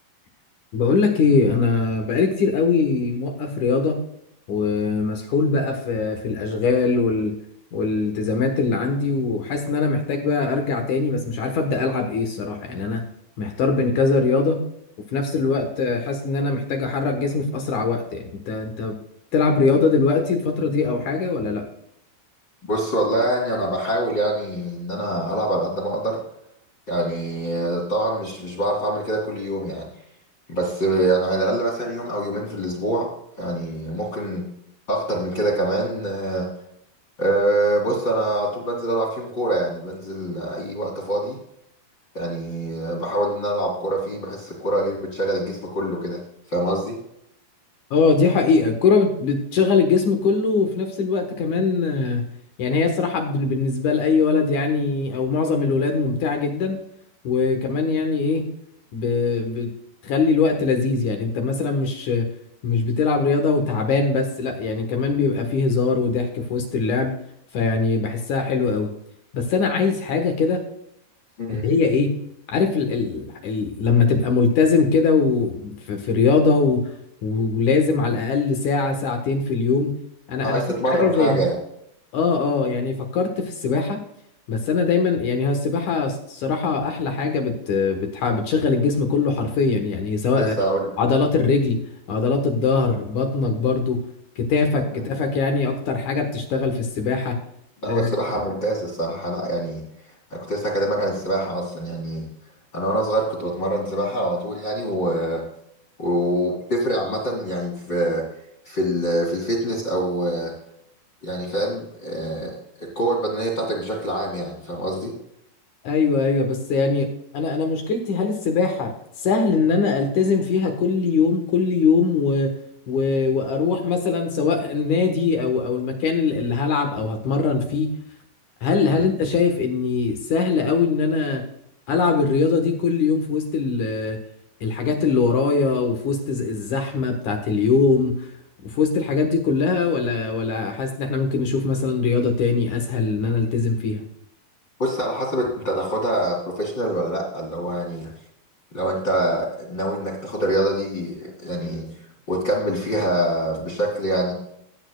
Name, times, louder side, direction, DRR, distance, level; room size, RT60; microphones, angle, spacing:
voice 1, 0.7-4.0 4.5-7.4 7.7-13.0 13.4-14.6 15.1-19.0 19.3-21.7 47.9-52.2 52.6-56.8 57.2-58.5 58.9-59.7 60.0-62.3 62.6-67.2 67.5-68.9 69.3-70.6 71.5-72.1 72.5-76.9 77.2-79.9 80.3-80.6 80.9-81.4 82.1-84.0 84.5-90.6 91.0-91.8 92.1-94.0 94.4-97.4 97.9-98.1 115.8-118.9 119.2-122.6 122.9-127.9 128.6-131.4 131.9-134.2 134.6-138.3 138.6-144.0, left 4 dB, 65° left, 4 dB, 2.5 m, -21 dB
voice 2, 22.7-26.2 26.9-29.8 30.5-33.1 33.4-34.4 34.9-36.5 37.2-41.4 42.1-46.2 46.5-47.0 71.4-71.6 80.4-81.6 90.4-90.9 97.8-99.8 100.3-102.3 102.7-105.4 106.0-108.2 108.6-110.5 111.2-115.1 128.9-129.1 144.8-148.1 148.7-151.8 152.3-154.3, right 1 dB, 35° left, -1 dB, 2.7 m, -25 dB
16.5 x 8.8 x 2.3 m, 0.75 s
omnidirectional pair, 4.2 m